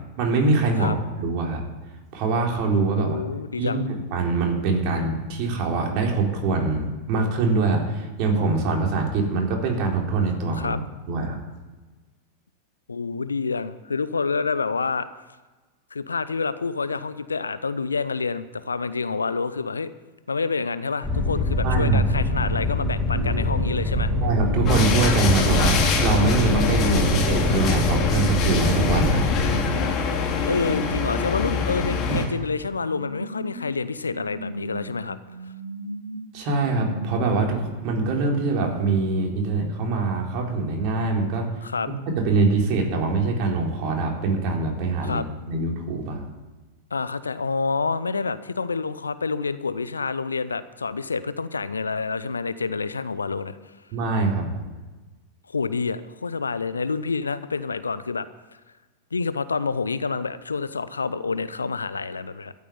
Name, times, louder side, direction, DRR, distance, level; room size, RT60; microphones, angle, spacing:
voice 1, 0.2-1.6 2.1-3.2 3.6-11.4 21.6-22.0 24.2-29.3 36.3-41.5 42.2-46.2 53.9-54.4, right 3 dB, 45° right, 1 dB, 4.0 m, -24 dB
voice 2, 2.9-3.8 10.5-10.8 12.9-15.1 15.9-19.9 20.3-24.1 30.5-35.2 41.6-41.9 45.0-45.3 46.9-53.6 55.5-58.3 59.1-62.5, left 4 dB, 75° left, 15 dB, 0.7 m, -28 dB
sound 1, 21.0-29.6, left 1 dB, 5° left, 3.3 m, -24 dB
sound 2, 23.0-39.1, right 2 dB, 80° right, 1.7 m, -38 dB
sound 3, 24.6-32.2, left 5 dB, 35° left, 2.8 m, -25 dB
13.5 x 8.5 x 9.4 m, 1.3 s
figure-of-eight pair, 90°, 0 cm